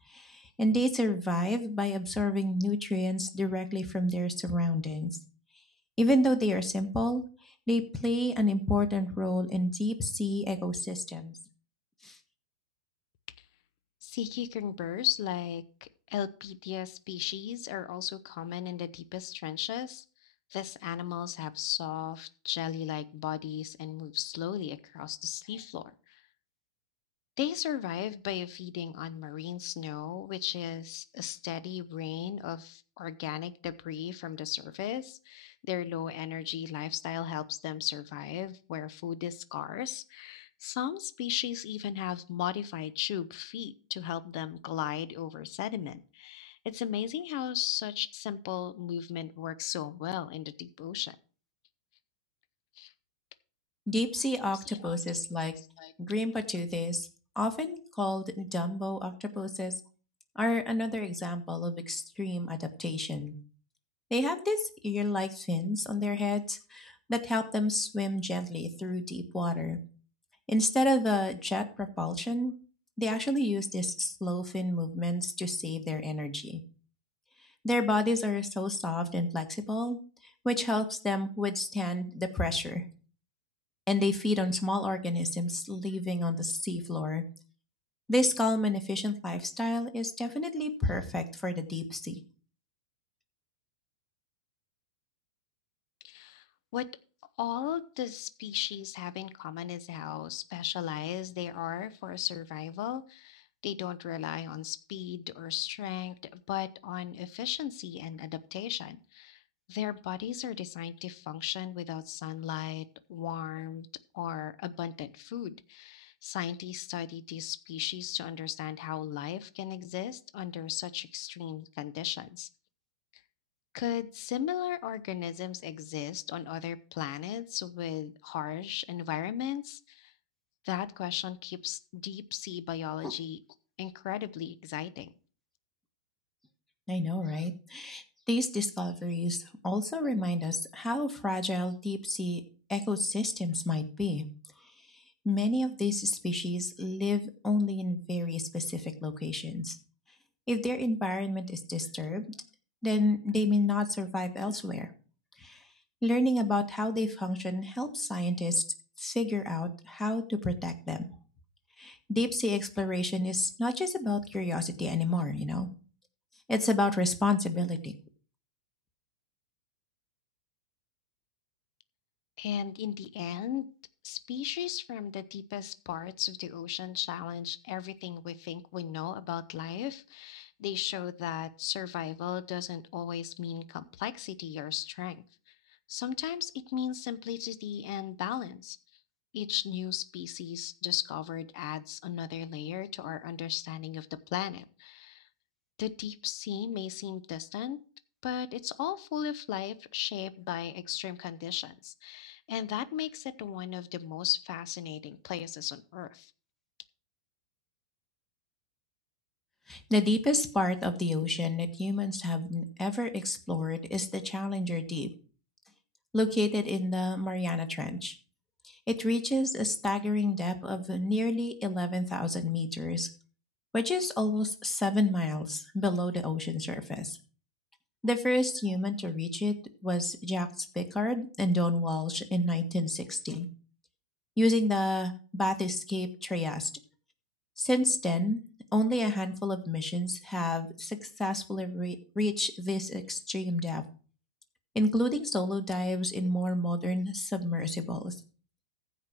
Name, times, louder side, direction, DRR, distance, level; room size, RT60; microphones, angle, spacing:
voice 1, 0.1-5.1 6.0-11.4 12.0-12.2 53.9-55.5 56.0-57.1 57.4-59.7 60.3-63.3 64.1-69.8 70.5-72.5 73.0-76.6 77.6-80.0 80.2-82.8 83.9-87.2 88.1-92.2 136.9-142.4 142.7-144.3 144.9-149.7 150.5-152.3 152.8-154.9 155.4-155.6 156.0-158.6 159.0-161.1 161.8-165.7 166.5-167.9 209.7-215.1 216.1-218.1 218.6-223.1 223.7-227.2 228.0-229.5 229.8-233.5 234.4-236.7 237.6-238.4 238.7-243.8 244.7-248.2, left 1 dB, 10° left, 7 dB, 1.6 m, -30 dB
voice 2, 14.0-26.2 27.4-51.2 52.8-52.9 54.5-55.0 55.8-55.9 96.0-96.4 96.7-96.9 97.4-109.4 109.7-113.9 114.1-122.5 123.7-130.1 130.6-133.4 133.8-135.1 172.4-173.7 174.0-185.5 185.9-188.8 189.3-195.3 195.8-197.8 198.2-206.3, left 12 dB, 55° left, 14 dB, 0.8 m, -36 dB
15.0 x 5.1 x 6.0 m, 0.38 s
supercardioid pair, 145°, 3 cm